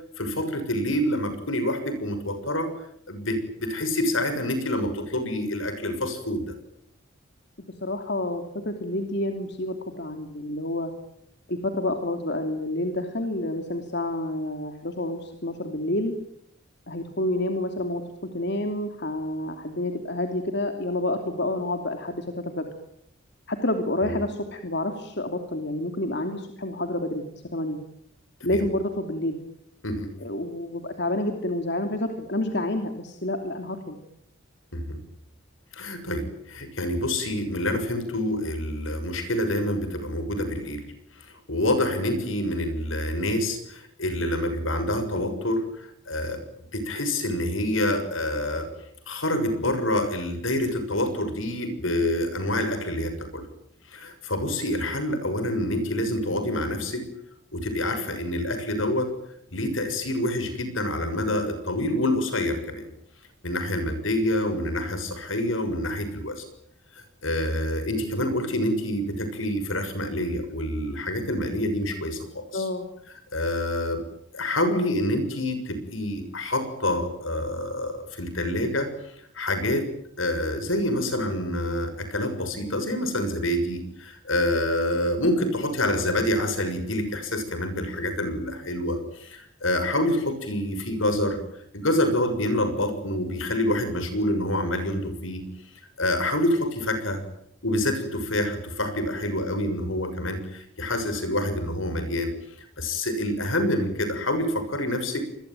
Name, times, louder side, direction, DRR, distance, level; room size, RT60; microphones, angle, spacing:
voice 1, 0.2-2.7 3.1-6.4 24.0-24.2 28.4-28.7 29.8-30.1 34.7-35.0 35.7-40.8 41.2-46.4 46.7-48.7 49.1-53.5 53.9-57.1 57.5-59.1 59.5-62.9 63.4-66.4 66.9-72.7 73.3-74.0 74.3-79.9 80.2-91.4 91.7-95.4 96.0-97.2 97.6-102.3 102.8-105.3, left 1 dB, 75° left, 9 dB, 6.7 m, -27 dB
voice 2, 7.8-10.9 11.5-16.1 16.9-18.0 18.3-22.7 23.5-27.2 27.5-27.8 28.4-29.4 30.2-34.0 72.5-72.9, left 1 dB, 55° left, 5 dB, 2.8 m, -29 dB
27.5 x 22.0 x 9.2 m, 0.74 s
head